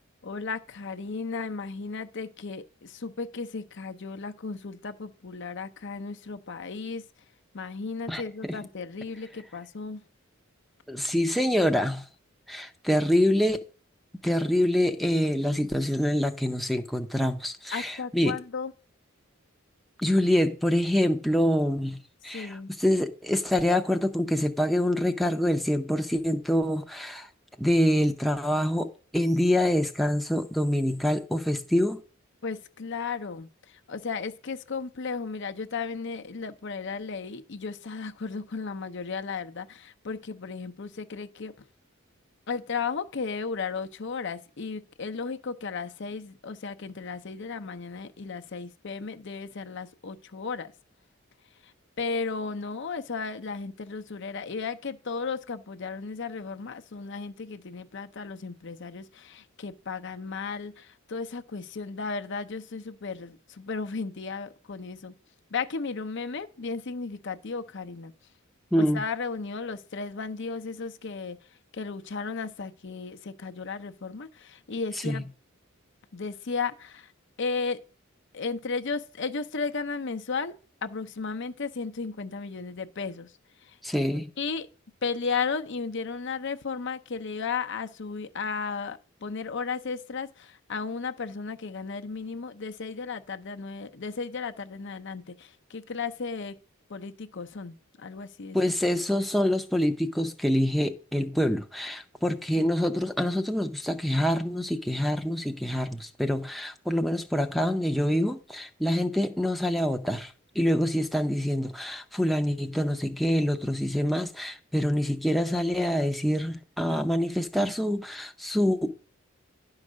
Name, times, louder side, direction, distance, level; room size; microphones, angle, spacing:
voice 1, 0.2-7.1 7.5-10.0 17.7-18.7 22.3-22.7 32.4-41.5 42.5-50.7 51.6-65.1 65.5-68.1 68.8-71.4 71.7-75.2 76.1-77.1 77.4-77.8 78.3-83.3 83.6-83.8 84.4-84.7 85.0-96.6 96.9-98.6, left 4 dB, 60° left, 0.7 m, -34 dB
voice 2, 8.1-8.6 10.9-12.1 12.5-13.6 14.2-18.4 20.0-27.3 27.6-32.0 68.7-69.0 75.0-75.2 83.8-84.3 98.5-118.9, equal, ahead, 0.6 m, -26 dB
11.0 x 4.8 x 6.3 m
head